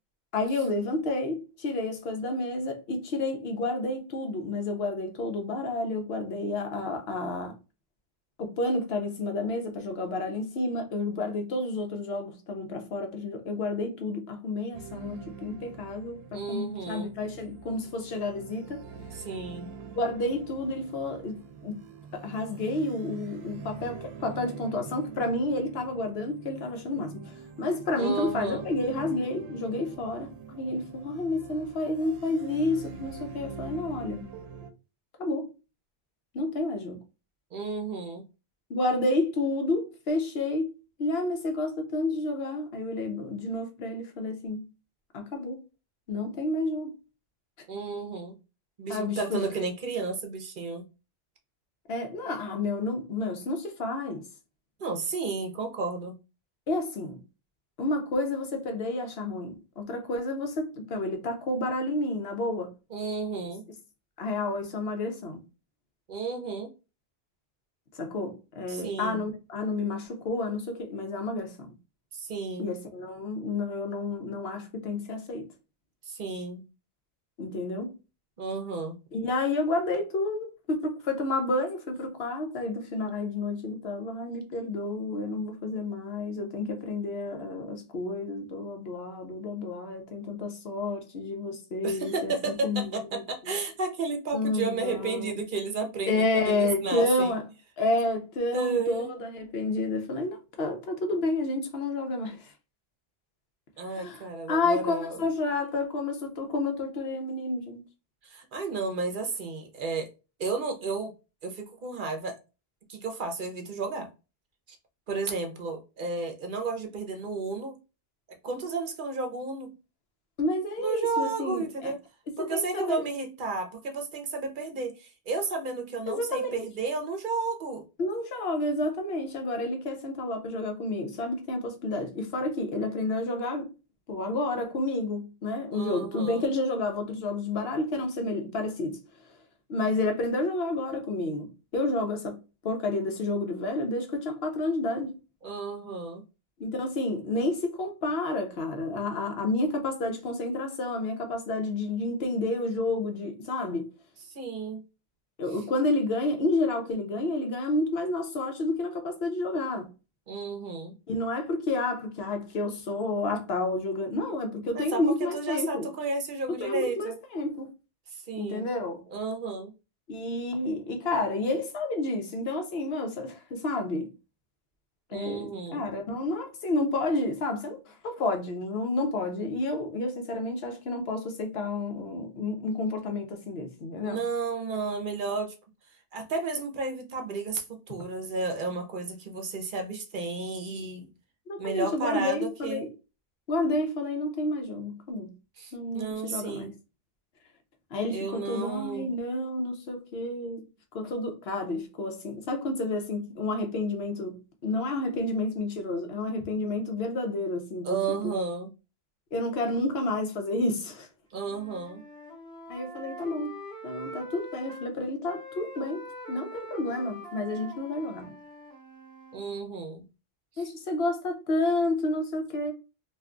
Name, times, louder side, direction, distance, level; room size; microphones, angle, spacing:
voice 1, 0.3-7.6 8.4-18.8 20.0-21.8 22.1-34.2 35.2-35.5 36.3-37.0 38.7-40.7 41.0-44.7 45.1-45.6 46.1-46.9 48.9-49.4 51.9-54.2 56.7-57.2 57.8-62.7 64.2-65.4 68.0-71.7 72.6-75.5 77.4-77.9 79.1-93.2 94.3-95.3 96.1-97.4 97.8-102.5 103.9-107.8 120.4-121.9 122.4-123.0 126.1-126.5 128.0-133.7 134.1-139.0 139.7-142.4 142.6-145.2 146.6-153.9 155.4-159.9 161.1-165.9 166.5-167.7 168.4-169.0 170.1-174.1 175.1-184.2 191.5-192.9 193.5-195.3 195.7-196.7 197.9-200.6 200.9-208.3 209.3-211.1 212.7-213.5 213.8-218.3 220.6-222.7, left 2 dB, 75° left, 1.0 m, -30 dB
sound 1, 14.7-34.7, right 5 dB, 90° right, 0.8 m, -44 dB
voice 2, 16.3-17.1 19.1-19.7 28.0-28.6 37.5-38.2 47.7-48.4 48.8-50.9 54.8-56.2 62.9-63.6 66.1-66.7 68.7-69.3 72.1-72.7 76.1-76.6 78.4-79.0 91.8-97.3 98.5-99.1 103.8-105.2 108.2-110.1 110.4-111.1 111.4-112.4 112.9-114.1 114.7-114.8 115.1-117.8 118.4-119.7 120.8-122.0 122.4-127.8 135.7-136.5 145.4-146.2 154.3-154.8 160.3-160.9 164.7-167.1 168.1-168.7 169.1-169.7 175.1-175.8 184.0-185.5 186.1-191.1 191.6-192.9 195.6-196.8 198.1-199.1 207.8-208.7 211.3-212.0 219.3-220.0 220.6-220.7, right 4 dB, 60° right, 0.8 m, -32 dB
Wind instrument woodwind instrument, 211.4-214.9 215.2-219.5, equal, 5° left, 0.9 m, -44 dB
2.6 x 2.3 x 3.6 m
omnidirectional pair, 1.0 m